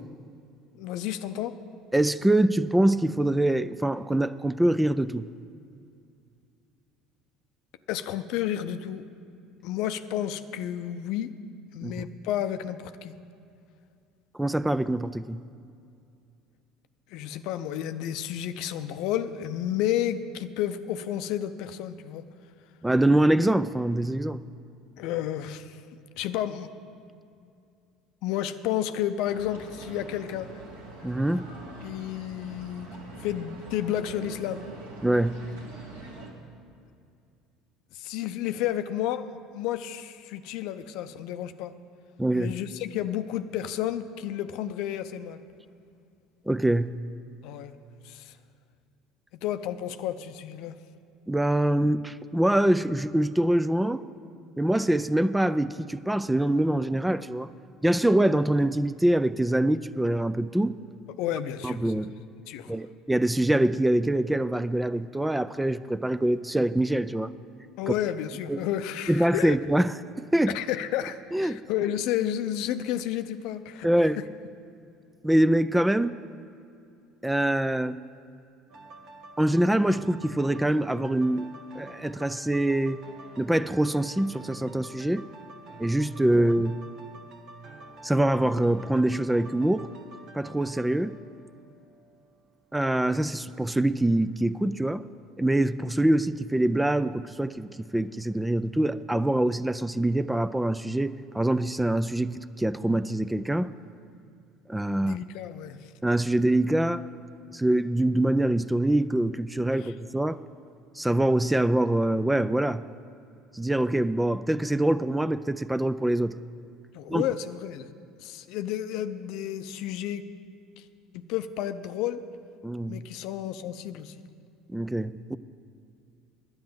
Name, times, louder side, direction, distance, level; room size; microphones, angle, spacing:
voice 1, 0.7-1.5 7.9-9.0 9.6-11.3 11.7-13.2 17.1-22.2 25.0-25.8 26.2-26.7 28.2-30.5 31.8-32.9 33.2-34.6 37.9-41.7 42.3-45.4 47.4-47.7 48.0-48.3 49.3-50.8 61.2-62.0 62.5-62.7 67.8-69.6 70.5-73.9 74.2-74.3 105.0-105.9 109.8-109.9 116.9-117.9 118.2-120.2 121.1-122.2 122.9-124.2, left 11 dB, 65° left, 0.6 m, -31 dB
voice 2, 1.9-5.2 11.8-12.1 14.4-15.4 22.8-24.4 31.0-31.4 35.0-35.4 42.2-42.5 46.5-47.0 51.3-54.0 54.6-57.5 57.8-60.7 61.6-62.1 62.7-67.3 67.9-68.0 68.5-68.6 69.1-70.6 71.3-71.6 73.8-74.2 75.2-76.1 77.2-78.0 79.4-81.5 81.8-83.0 83.4-85.2 85.8-86.8 88.0-89.9 90.3-91.1 92.7-95.0 95.4-103.7 104.7-105.2 106.0-107.1 107.5-110.4 111.0-112.8 113.5-116.4 117.1-117.2 122.6-123.0 124.7-125.4, right 1 dB, 5° right, 0.4 m, -24 dB
sound 1, 29.2-36.3, right 2 dB, 85° right, 1.9 m, -44 dB
sound 2, 78.7-92.4 92.9-93.0, right 2 dB, 55° right, 1.3 m, -48 dB
10.5 x 9.4 x 7.6 m
hypercardioid pair, 70°, 0 cm